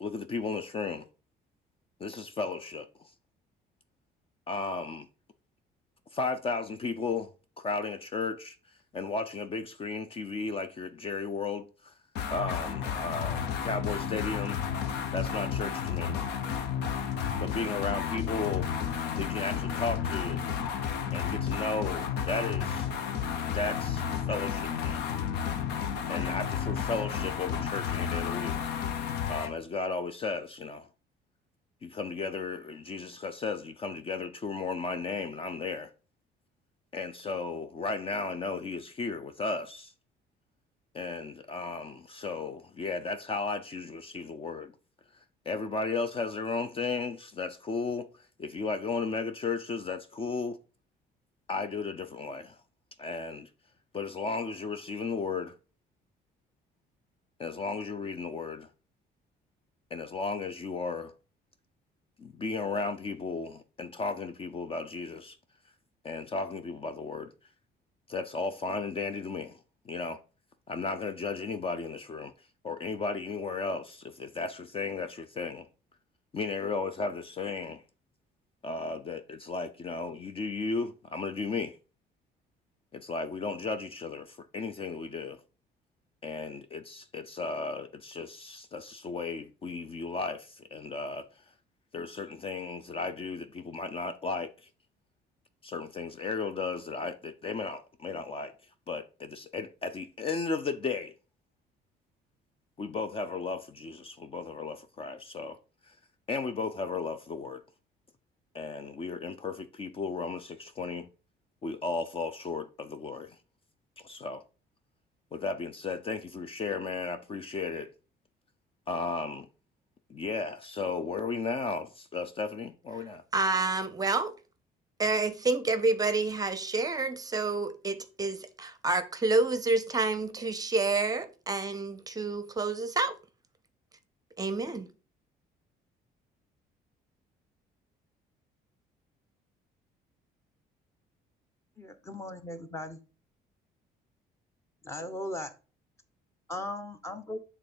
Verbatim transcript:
Look at the people in this room. This is fellowship. Um, five thousand people crowding a church and watching a big screen T V like you're at Jerry World, um, uh, Cowboy Stadium. That's not church to me. But being around people that you can actually talk to and get to know, that is, that's fellowship. And I prefer fellowship over church any day of the week. Um, as God always says, you know, you come together, Jesus says, you come together two or more in my name, and I'm there. And so right now I know he is here with us. And um, so, yeah, that's how I choose to receive the word. Everybody else has their own things. That's cool. If you like going to mega churches, that's cool. I do it a different way. And but as long as you're receiving the word, and as long as you're reading the word, and as long as you are being around people and talking to people about Jesus and talking to people about the word, that's all fine and dandy to me. You know, I'm not going to judge anybody in this room or anybody anywhere else. If, if that's your thing, that's your thing. Me and Ariel always have this saying uh, that it's like, you know, you do you, I'm going to do me. It's like we don't judge each other for anything that we do. And it's it's uh it's just that's just the way we view life. And uh, there are certain things that I do that people might not like. Certain things Ariel does that I that they may not may not like. But at this at, at the end of the day, we both have our love for Jesus. We both have our love for Christ. So, and we both have our love for the Word. And we are imperfect people. Romans six twenty. We all fall short of the glory. So. With that being said, thank you for your share, man. I appreciate it. Um, yeah. So where are we now, uh, Stephanie? Where are we now? Um, well, I think everybody has shared, so it is our closer's time to share and to close us out. Amen. Yeah, good morning, everybody. Not a whole lot. Um, I'm going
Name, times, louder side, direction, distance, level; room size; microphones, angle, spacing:
voice 1, 0.0-1.0 2.0-2.9 4.5-5.1 6.1-7.3 7.6-8.5 8.9-11.9 12.3-14.6 15.1-16.2 17.4-18.7 19.2-20.4 21.1-22.9 23.5-25.0 26.1-28.6 29.3-30.9 31.8-35.9 36.9-39.9 40.9-44.7 45.5-48.1 48.4-50.6 51.5-52.6 53.0-53.5 53.9-55.5 57.4-58.7 59.9-61.1 62.2-65.4 66.0-67.3 68.1-69.6 69.9-70.2 70.7-72.3 72.6-75.7 76.3-77.8 78.6-81.8 82.9-85.4 86.2-91.2 91.9-94.5 95.6-98.5 98.9-101.1 102.8-105.6 105.9-106.0 106.3-107.6 108.5-111.1 111.6-113.4 114.0-114.4 115.3-117.9 118.9-119.5 120.1-123.2, left 4 dB, 35° left, 0.6 m, -34 dB
sound 1, 12.2-29.6, left 7 dB, 85° left, 0.8 m, -32 dB
voice 2, 123.3-124.4 125.0-133.2 134.4-134.9, right 3 dB, 20° right, 0.7 m, -29 dB
voice 3, 141.8-143.0 144.8-145.5 146.5-147.4, left 1 dB, 15° left, 1.0 m, -37 dB
6.6 x 3.6 x 5.1 m
cardioid pair, 110°, 17 cm